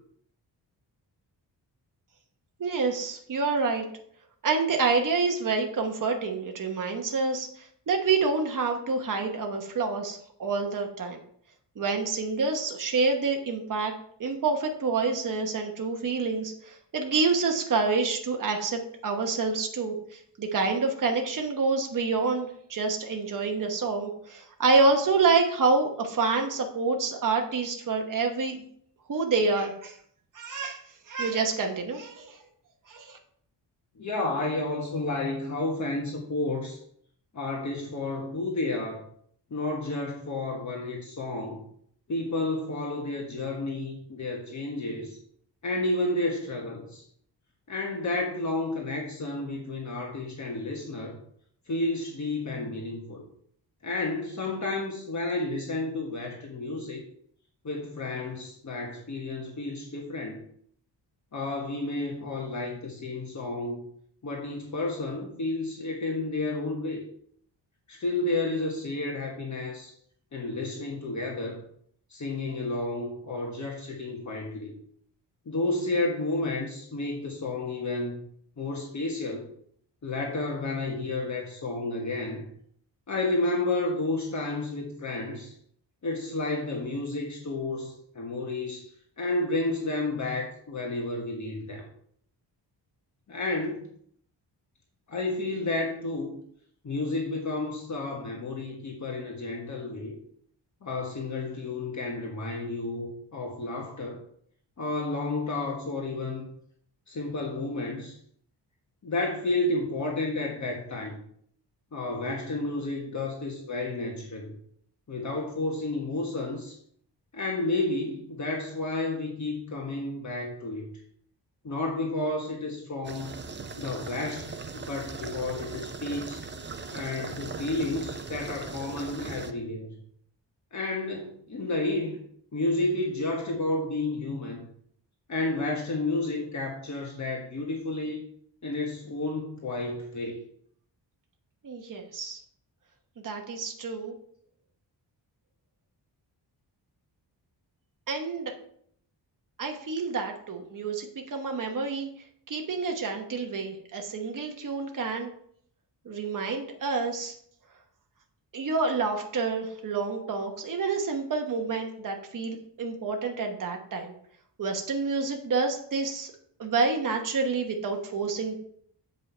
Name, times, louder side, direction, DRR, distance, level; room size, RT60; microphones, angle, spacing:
voice 1, 2.6-3.8 4.4-11.2 11.8-13.9 14.2-28.6 29.1-30.0 30.3-30.8 31.1-32.4 32.9-33.2 141.6-142.4 143.2-144.1 148.1-148.5 149.6-152.1 152.5-155.3 156.0-157.3 158.5-164.1 164.6-166.3 166.6-168.6, right 4 dB, 45° right, 3 dB, 1.1 m, -28 dB
voice 2, 34.0-36.8 37.3-39.0 39.5-41.6 42.1-45.2 45.6-47.0 47.7-51.2 51.7-53.2 53.8-57.0 57.6-60.4 61.3-63.8 64.2-67.0 67.9-69.9 70.3-71.6 72.1-74.7 75.4-78.2 78.6-79.4 80.0-82.5 83.1-85.5 86.0-88.9 89.2-91.8 93.3-93.8 95.1-96.4 96.8-100.1 100.8-104.2 104.8-106.4 107.1-108.2 109.0-111.2 111.9-114.6 115.1-116.8 117.3-120.9 121.6-123.4 123.8-124.5 124.7-126.4 126.9-130.0 130.7-132.2 132.5-134.6 135.3-138.2 138.6-140.4, left 2 dB, 40° left, -1 dB, 1.3 m, -31 dB
sound 1, 123.0-129.5, right 4 dB, 25° right, 0.5 m, -39 dB
7.9 x 5.5 x 4.4 m, 0.64 s
wide cardioid pair, 145°, 43 cm